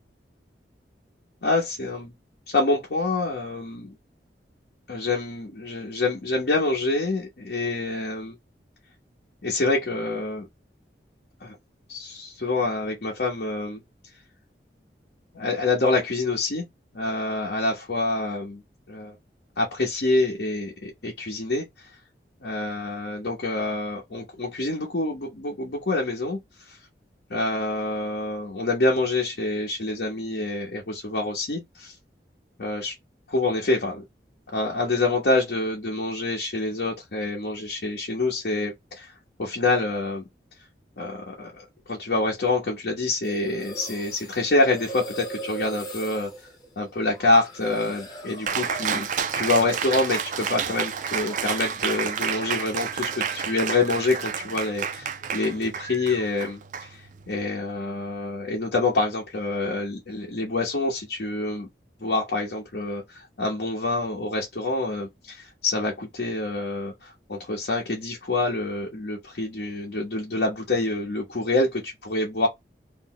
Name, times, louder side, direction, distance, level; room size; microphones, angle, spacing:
voice 1, 1.4-2.1 2.5-3.9 4.9-8.3 9.4-10.5 11.4-11.5 11.9-13.8 15.3-16.7 16.9-18.6 18.9-19.1 19.6-21.9 22.4-26.4 26.7-26.8 27.3-31.9 32.6-32.9 33.3-34.0 34.5-39.1 39.4-40.2 41.0-41.6 41.9-46.3 46.8-61.7 62.0-72.5, left 2 dB, 65° left, 0.8 m, -26 dB
sound 1, 43.2-50.6 50.9-52.4, right 2 dB, 20° left, 0.7 m, -40 dB
Cheering, 48.5-57.4, right 7 dB, 45° right, 0.3 m, -30 dB
2.6 x 2.0 x 3.8 m
head